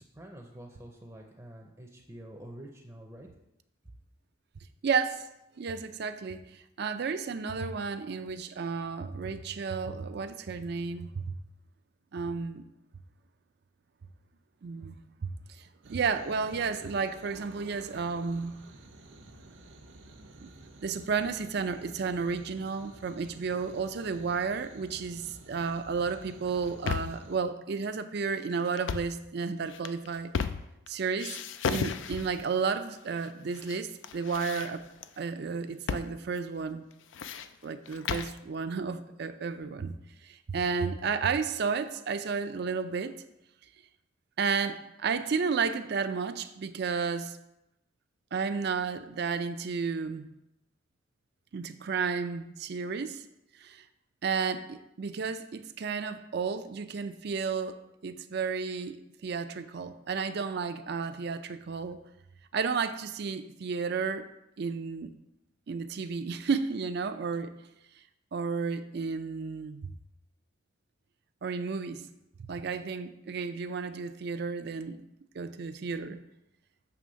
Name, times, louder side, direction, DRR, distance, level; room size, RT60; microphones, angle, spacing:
voice 1, 0.0-3.3, right 1 dB, 15° right, 1 dB, 0.6 m, -47 dB
voice 2, 4.8-5.3 5.6-11.4 12.1-12.6 14.6-15.3 15.9-18.5 20.4-20.5 20.8-30.3 30.9-31.4 31.7-34.8 35.2-36.9 37.6-39.9 40.2-43.1 44.4-47.3 48.3-50.3 51.5-53.2 53.6-53.8 54.2-62.0 62.5-64.3 64.6-65.1 65.7-67.5 68.3-69.9 71.4-72.1 72.4-75.0 75.3-76.2, right 5 dB, 60° right, 9 dB, 0.4 m, -32 dB
sound 1, 15.8-27.4, right 1 dB, 85° right, 0.8 m, -52 dB
sound 2, 26.5-27.3 28.7-29.2 29.7-30.9 31.2-32.5 33.2-33.8 34.0-35.1 35.9-36.1 36.4-36.5 36.9-38.4, left 6 dB, 75° left, 0.4 m, -34 dB
6.9 x 3.4 x 6.2 m, 0.88 s
head